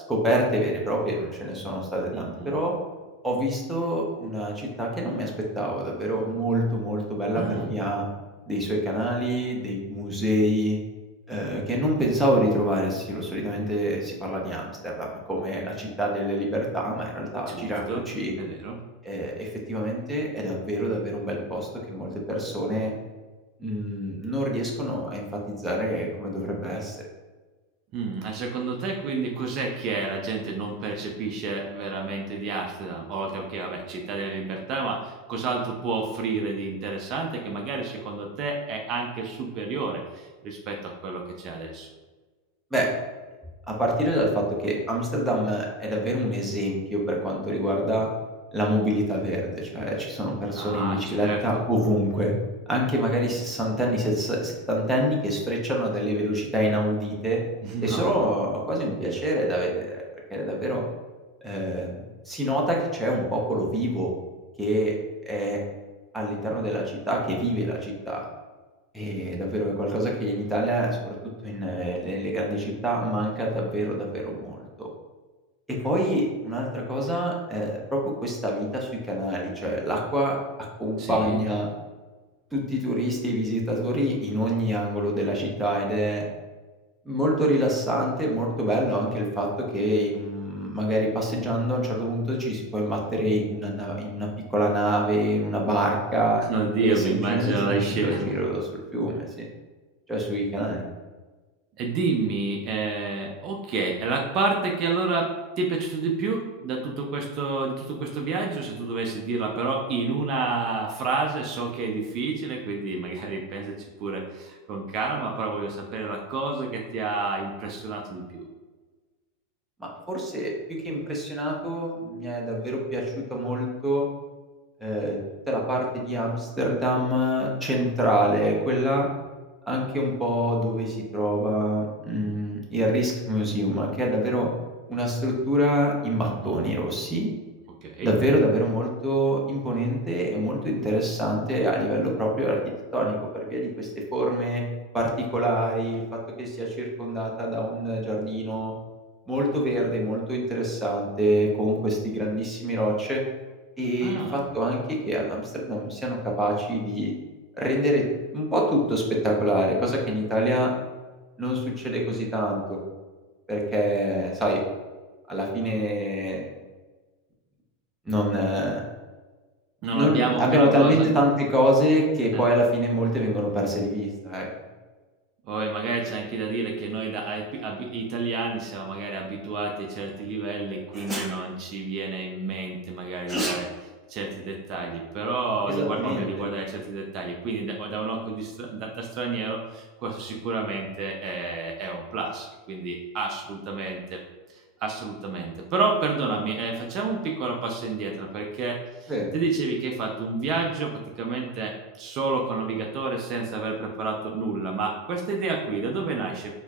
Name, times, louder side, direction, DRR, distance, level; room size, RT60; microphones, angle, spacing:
voice 1, 0.1-2.8 3.2-8.0 8.5-10.8 11.3-18.3 19.0-22.9 23.6-27.0 42.7-42.9 43.7-48.1 48.5-52.3 52.7-57.4 57.8-60.0 60.3-60.8 61.4-64.1 64.6-64.9 65.2-65.6 66.1-68.3 68.9-71.2 71.4-74.9 75.7-80.4 80.8-81.7 82.5-86.3 87.0-96.4 96.8-99.5 100.1-100.8 119.8-124.1 124.8-125.2 125.5-129.1 129.7-134.5 134.9-137.3 138.0-142.6 142.9-144.6 144.9-148.7 149.3-153.2 153.8-157.1 157.5-158.0 158.3-160.7 161.4-162.8 163.5-164.6 165.3-166.5 168.1-168.8 169.9-174.5 180.7-181.3 183.3-183.6 185.7-186.5 199.1-199.3, equal, 5° right, -3 dB, 0.8 m, -26 dB
voice 2, 2.1-2.5 7.3-7.7 17.5-18.0 18.4-18.8 27.9-41.9 50.5-51.4 57.6-58.1 58.8-59.2 81.0-81.4 96.5-98.4 101.8-105.3 105.6-118.4 136.2-136.6 137.8-138.1 154.0-154.4 169.8-171.1 172.3-172.4 175.4-183.7 184.1-194.2 194.5-206.6, right 3 dB, 40° right, 1 dB, 0.5 m, -29 dB
4.2 x 2.7 x 2.3 m, 1.3 s
supercardioid pair, 135°, 0 cm